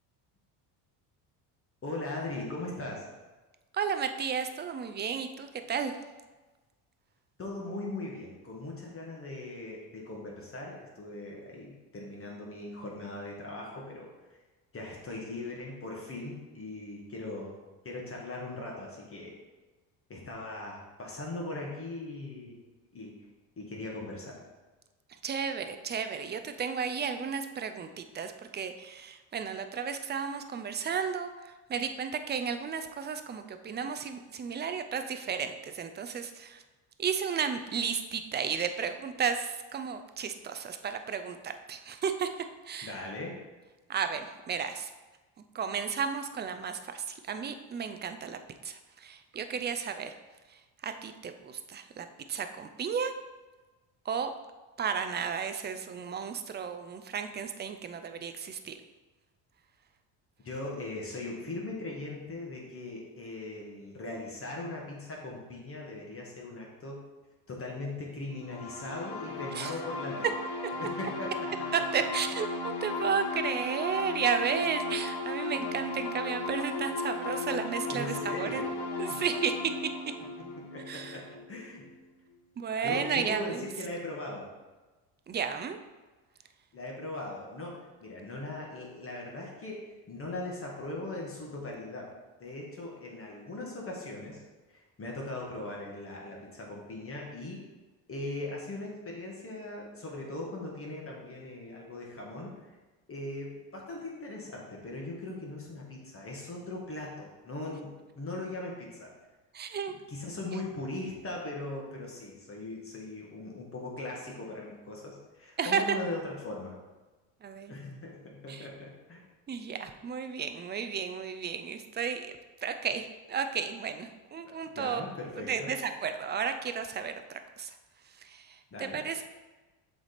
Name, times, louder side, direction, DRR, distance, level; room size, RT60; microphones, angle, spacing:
voice 1, 1.8-3.1 7.4-14.1 14.7-17.5 17.8-19.4 20.1-22.6 22.9-23.2 23.6-24.4 42.8-43.4 60.4-67.1 67.5-70.3 70.8-71.6 77.9-78.7 79.1-79.2 80.4-81.8 82.8-84.5 86.7-92.1 92.4-94.4 94.7-97.7 98.1-102.8 103.1-109.1 110.1-116.8 117.7-119.2 124.4-125.7 128.7-129.0, left 2 dB, 30° left, -2 dB, 1.5 m, -39 dB
voice 2, 3.7-6.0 25.2-36.6 37.0-42.9 43.9-44.9 45.5-50.2 50.5-53.1 54.1-54.3 54.8-58.8 69.5-69.8 71.7-78.6 79.0-79.5 80.9-81.2 82.6-83.7 85.3-85.8 109.5-109.9 115.6-116.0 117.4-117.8 118.5-118.7 119.5-122.3 122.6-125.0 125.5-127.8 128.1-129.2, right 6 dB, 25° right, 8 dB, 0.4 m, -33 dB
sound 1, 68.5-82.0, left 2 dB, 65° left, 1.0 m, -36 dB
7.0 x 3.4 x 4.1 m, 1.2 s
cardioid pair, 100°, 45 cm